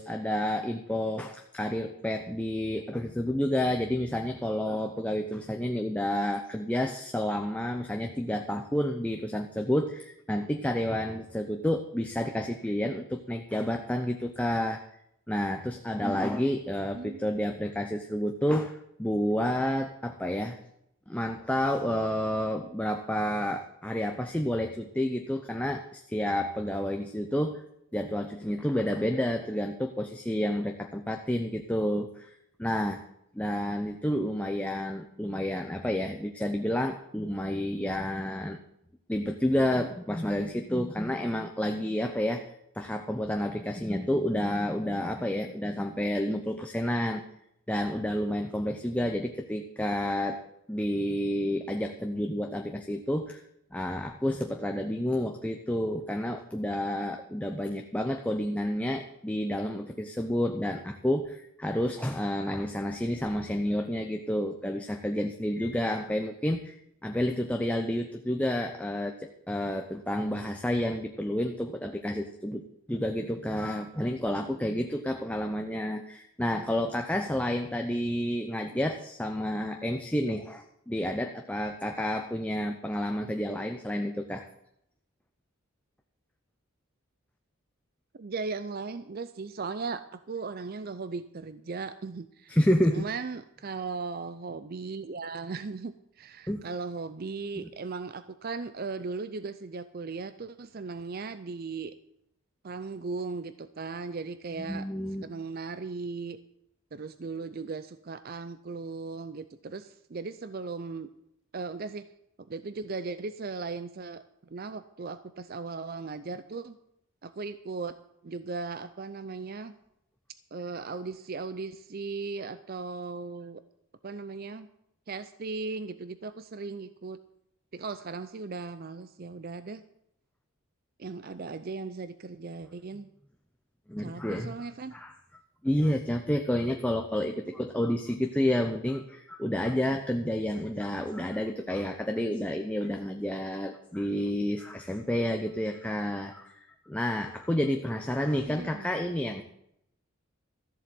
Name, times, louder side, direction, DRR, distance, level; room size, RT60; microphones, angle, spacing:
voice 1, 0.0-14.8 15.3-20.6 21.1-27.6 27.9-32.3 32.6-33.0 33.3-38.6 39.1-42.4 42.7-47.2 47.7-50.4 50.7-53.4 53.7-66.8 67.0-84.5 92.5-93.1 96.5-96.6 97.6-97.7 104.6-105.2 133.9-134.6 134.9-135.1 135.6-149.4, left 1 dB, 5° left, 4 dB, 0.6 m, -30 dB
voice 2, 16.9-17.3 88.2-92.6 92.9-102.0 102.6-104.9 105.2-106.4 106.9-111.1 111.5-112.1 112.4-116.8 117.2-118.0 118.2-119.7 120.5-123.6 124.0-124.7 125.1-127.2 127.7-129.8 131.0-133.1 134.0-135.0 148.5-148.9, right 4 dB, 45° right, 12 dB, 0.5 m, -37 dB
14.0 x 7.8 x 7.7 m, 0.77 s
head